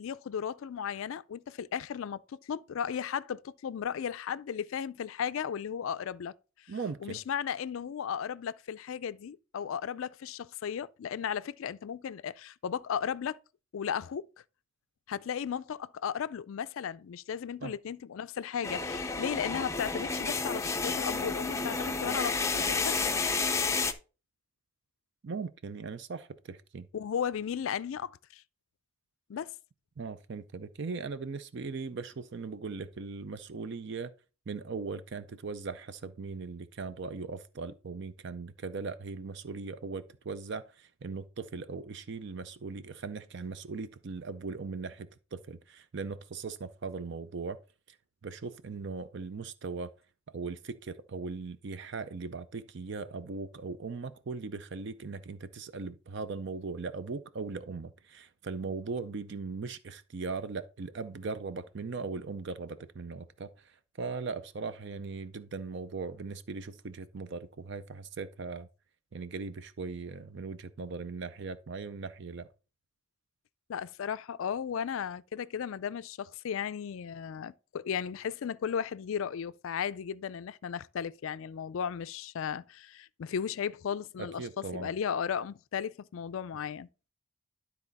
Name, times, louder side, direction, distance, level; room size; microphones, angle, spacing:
voice 1, 0.0-13.4 13.7-14.3 15.1-23.2 26.9-28.4 29.3-29.5 73.7-86.9, left 7 dB, 65° left, 0.3 m, -35 dB
voice 2, 6.7-7.2 17.6-17.7 25.2-26.9 30.0-34.1 34.5-47.6 48.2-49.9 50.3-63.5 64.0-68.7 69.1-72.5 84.4-84.9, right 4 dB, 55° right, 0.5 m, -39 dB
sound 1, 18.6-23.9, left 4 dB, 15° left, 0.5 m, -31 dB
12.0 x 4.1 x 4.0 m
head